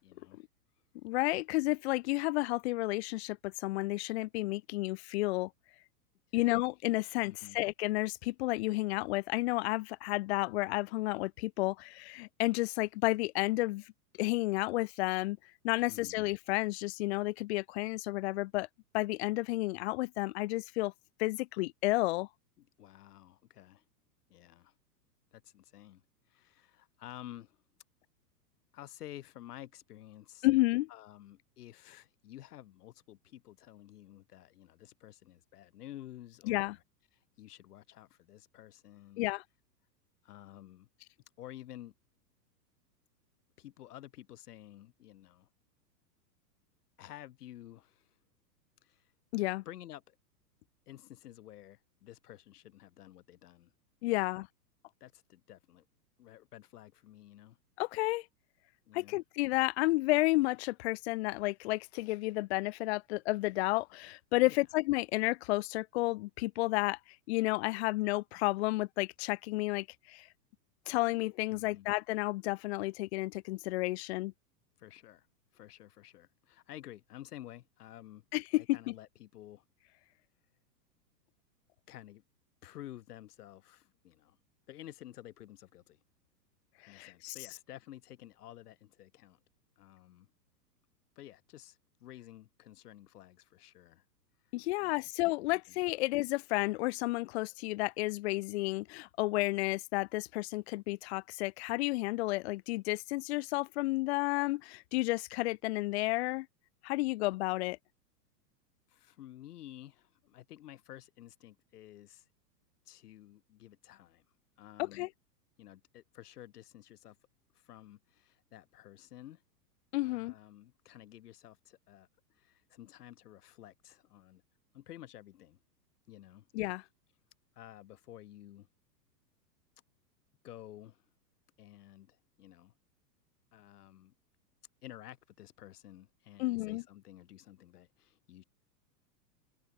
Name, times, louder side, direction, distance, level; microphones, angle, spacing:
voice 1, 0.0-0.4 6.3-6.5 7.2-7.6 15.9-16.2 22.6-23.8 24.3-24.7 25.3-26.0 26.3-27.6 28.7-30.5 30.9-36.8 37.4-39.2 40.2-40.9 41.4-41.9 43.6-45.5 47.0-48.2 48.8-49.1 49.6-50.1 50.9-53.7 54.1-54.3 55.0-55.8 56.2-57.6 58.8-59.2 64.4-64.6 71.5-71.9 74.8-75.3 75.5-78.2 78.6-79.6 81.9-82.2 82.6-84.4 84.7-86.0 86.9-89.4 89.8-90.3 91.1-94.0 94.8-95.1 95.7-95.8 108.9-112.2 112.8-114.2 114.6-115.1 115.6-117.2 117.5-119.4 120.0-124.4 124.7-125.6 126.1-126.5 127.5-128.7 130.4-131.0 131.6-132.7 133.5-134.1 134.8-138.4, left 13 dB, 65° left, 6.7 m, -52 dB
voice 2, 1.0-5.5 6.3-13.8 14.2-15.4 15.6-18.7 18.9-20.9 21.2-22.3 30.4-30.9 36.5-36.8 39.2-39.4 49.3-49.6 54.0-54.5 57.8-58.3 58.9-67.0 67.3-70.3 70.9-74.3 78.3-78.8 86.8-87.3 94.5-106.5 106.8-107.8 114.8-115.1 119.9-120.3 126.5-126.8 136.4-136.8, left 20 dB, 40° left, 0.9 m, -31 dB
hypercardioid pair, 150°, 50 cm